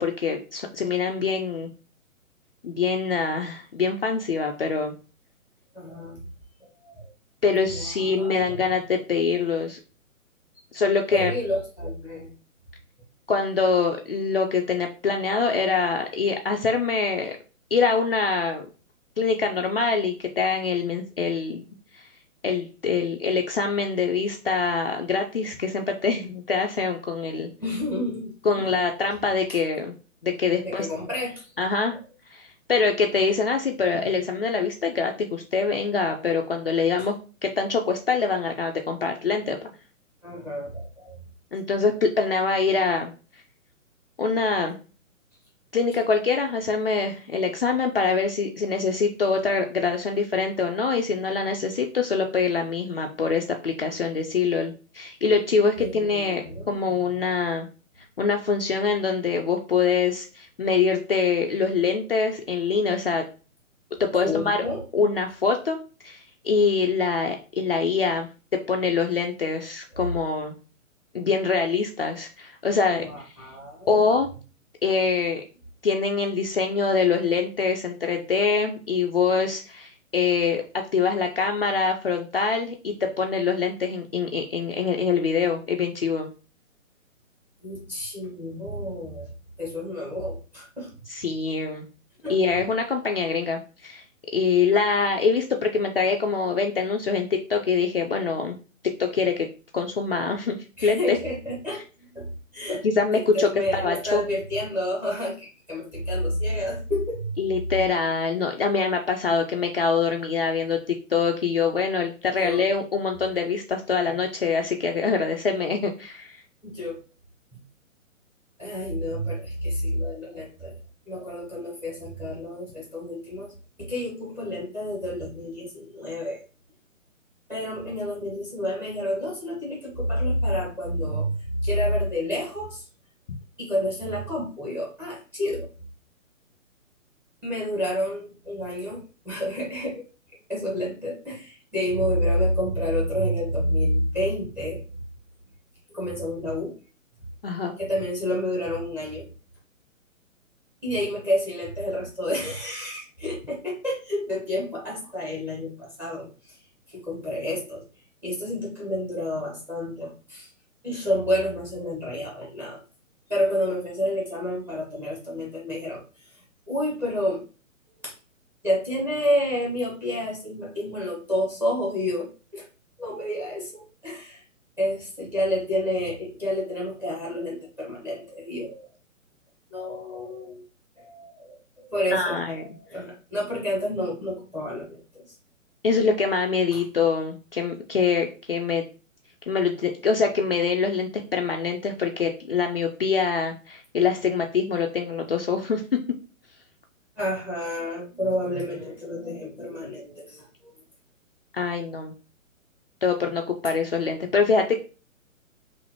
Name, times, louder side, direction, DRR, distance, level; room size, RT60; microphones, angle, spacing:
voice 1, 0.0-1.7 2.6-4.9 7.4-9.8 10.7-11.3 13.3-17.4 17.7-18.7 19.2-21.6 21.9-22.0 22.4-27.5 28.4-29.9 30.2-30.9 31.6-32.0 32.3-37.1 37.4-39.6 41.5-43.1 44.2-44.7 45.7-57.7 58.2-63.3 64.0-64.6 64.9-70.5 71.1-73.0 73.9-74.3 74.8-75.4 75.8-86.3 91.1-91.8 92.3-94.0 94.3-98.6 99.0-99.5 99.7-101.2 102.8-104.2 107.4-116.4 147.4-147.7 182.1-182.6 185.8-188.8 189.5-195.8 201.5-202.1 203.0-204.8, left 5 dB, 45° left, 3 dB, 0.5 m, -24 dB
voice 2, 5.7-6.2 6.8-7.1 7.7-8.8 11.1-12.3 27.6-28.7 29.5-29.6 30.6-31.5 31.9-32.0 40.2-41.1 55.8-57.0 64.1-64.8 69.9-70.0 72.9-74.1 87.6-89.3 89.6-90.9 92.2-92.4 100.8-101.8 102.1-102.8 103.1-107.3 112.4-112.6 116.6-117.0 118.6-120.8 121.1-123.5 123.8-126.4 127.5-132.8 133.6-135.7 137.4-140.0 140.5-144.8 145.9-146.7 147.8-149.3 150.8-156.6 156.9-157.8 158.2-160.5 160.8-162.8 163.3-166.3 166.7-167.4 168.0-168.1 168.6-172.7 173.0-174.4 174.8-178.9 179.7-180.6 181.0-185.2 186.7-186.8 197.2-200.7, left 1 dB, 5° right, -3 dB, 1.1 m, -29 dB
5.7 x 2.6 x 2.8 m, 0.35 s
figure-of-eight pair, 135°, 41 cm